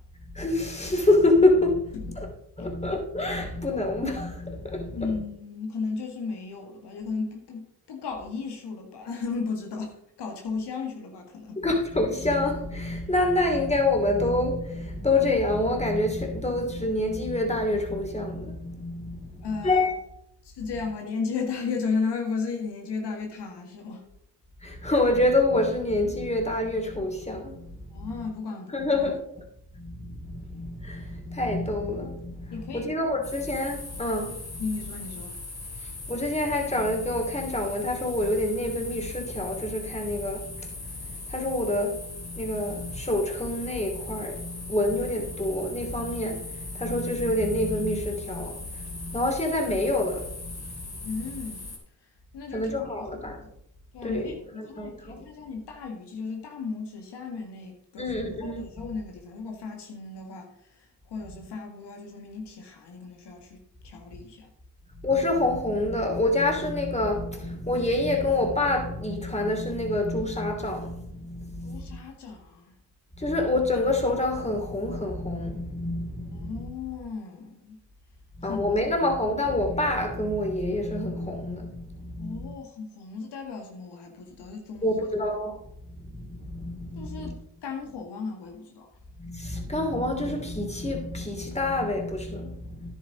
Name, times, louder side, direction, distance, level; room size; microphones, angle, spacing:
voice 1, 0.3-2.3 2.6-5.2 11.6-20.0 24.6-27.7 28.0-28.3 28.7-29.2 29.8-34.6 36.1-40.7 41.0-50.7 51.2-51.3 52.5-53.4 54.0-55.2 58.0-58.9 65.0-72.0 73.2-76.7 78.4-82.5 84.8-85.5 86.1-87.3 89.2-92.9, left 2 dB, 15° left, 2.9 m, -27 dB
voice 2, 4.9-11.6 19.4-19.9 20.4-24.1 27.9-29.1 32.5-32.9 34.6-35.3 51.0-51.8 52.0-53.1 53.4-53.5 53.9-64.5 71.6-72.8 76.3-77.8 78.4-78.6 82.2-85.0 87.0-88.9, left 4 dB, 85° left, 1.8 m, -35 dB
sound 1, 33.2-51.8, left 3 dB, 40° left, 3.1 m, -39 dB
10.0 x 8.6 x 4.0 m
cardioid pair, 60°, 40 cm